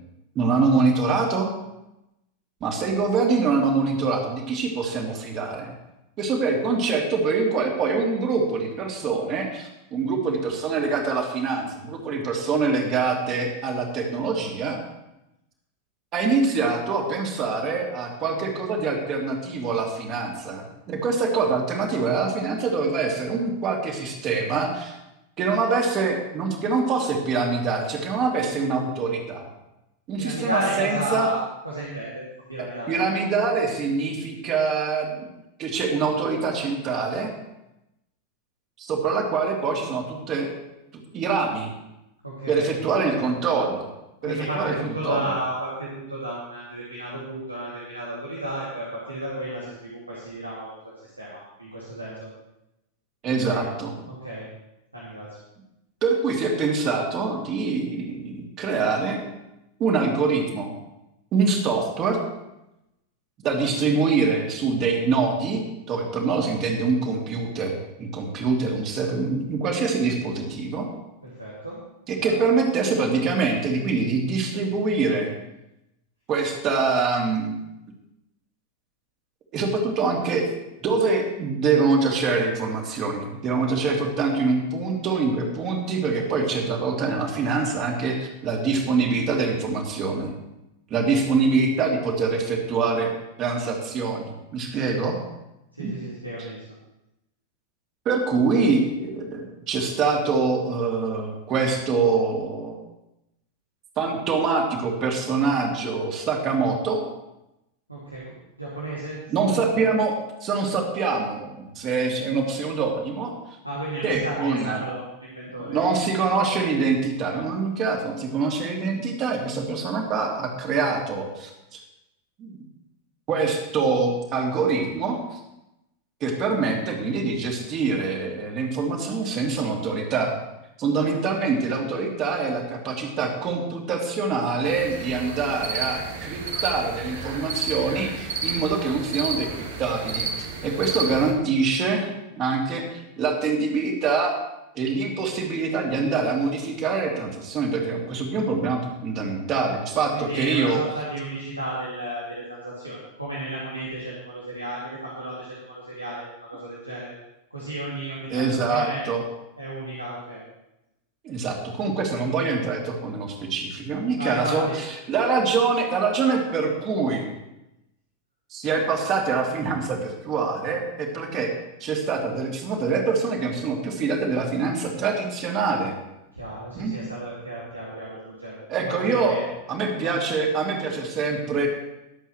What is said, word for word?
non hanno monitorato? Ma se i governi non hanno monitorato, di chi ci possiamo fidare? Questo è il concetto per il quale poi un gruppo di persone, un gruppo di persone legate alla finanza, un gruppo di persone legate alla tecnologia, ha iniziato a pensare a qualche cosa di alternativo alla finanza. E questa cosa alternativa alla finanza doveva essere un qualche sistema che non, avesse, non, che non fosse piramidale, cioè che non avesse un'autorità. Un sistema senza... Cosa intende? Piramidale? Piramidale significa che c'è un'autorità centrale sopra la quale poi ci sono tutti i rami, okay, per effettuare il controllo. Per effettuare il controllo. Da un determinato punto, una determinata autorità, e poi a partire da quella si sviluppa e si dirama tutto il sistema, in questo senso. Esatto. Ok, bene, grazie. Per cui si è pensato di creare un algoritmo, un software da distribuire su dei nodi, dove per noi si intende un computer, un computer, un, un qualsiasi dispositivo, perfetto, e che permettesse praticamente di, quindi, di distribuire questa, e soprattutto anche dove devono giacere le informazioni. Devono giacere soltanto in un punto, in due punti, perché poi c'è talvolta nella finanza anche la disponibilità delle informazioni, la disponibilità di poter effettuare transazioni. Mi spiego? Sì, sì, sì, spiego. Per cui c'è stato uh, questo fantomatico personaggio Sakamoto, ok, giapponese. Non sappiamo, se non sappiamo se è uno pseudonimo, ah, che un, non si conosce l'identità, in ogni caso non si conosce l'identità, e questa persona qua ha creato questo algoritmo che permette quindi di gestire le informazioni senza un'autorità. Fondamentalmente l'autorità è la capacità computazionale di andare a criptare delle informazioni in modo che non siano decriptabili, e questo garantisce anche l'attendibilità e l'impossibilità di andare a modificare le transazioni, perché questo qui è un problema fondamentale, il fatto che io... di unicità del, delle transazioni, come nelle monete c'è il numero seriale, nelle banconote c'è il numero seriale, una cosa del genere, così ogni, ogni esatto. È unica, ok. Esatto, comunque se non voglio entrare troppo nello specifico, in ogni caso la ragione, la ragione per cui si è passati alla finanza virtuale è perché c'è stata delle, ci sono delle persone che non sono più fidate della finanza tradizionale. Chiaro, sì, mm? sì, è stato chiaro, chiaro, chiaro il progetto. Ecco, io, a me piace, a me piace sempre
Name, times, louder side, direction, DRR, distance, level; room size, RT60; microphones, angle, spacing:
voice 1, 0.3-1.5 2.6-5.7 6.2-14.8 16.1-24.9 25.4-29.5 30.1-31.3 32.6-35.2 35.6-37.3 38.8-40.5 40.9-41.7 42.5-43.9 44.2-44.7 45.0-45.2 53.2-54.0 56.0-59.2 59.8-60.7 61.3-62.2 63.4-70.9 72.1-75.4 76.3-77.5 79.5-80.4 80.8-90.3 90.9-93.1 93.4-95.2 95.8-95.9 98.0-102.8 104.0-107.0 109.3-110.1 110.4-113.3 114.0-114.8 115.6-121.8 122.4-122.6 123.3-125.2 126.2-130.4 130.8-142.1 142.4-142.8 143.2-144.4 144.7-150.8 158.3-159.2 161.2-164.7 165.1-167.3 168.5-171.5 171.8-175.9 176.7-176.9 178.7-179.4 179.7-181.7, right 4 dB, 35° right, 0 dB, 2.8 m, -24 dB
voice 2, 30.2-33.0 42.2-43.2 44.2-52.3 53.4-53.7 54.1-54.5 54.9-55.3 71.2-71.8 72.2-72.4 94.8-94.9 95.7-96.6 107.9-108.2 108.6-109.9 113.6-115.8 150.1-157.2 157.5-159.1 159.6-160.4 164.2-164.8 176.3-179.4 179.9-180.2, right 1 dB, 85° right, -5 dB, 2.4 m, -33 dB
sound 1, 134.6-141.3, right 5 dB, 60° right, 1.7 m, -31 dB
22.5 x 8.1 x 3.2 m, 0.89 s
figure-of-eight pair, 90°, 0 cm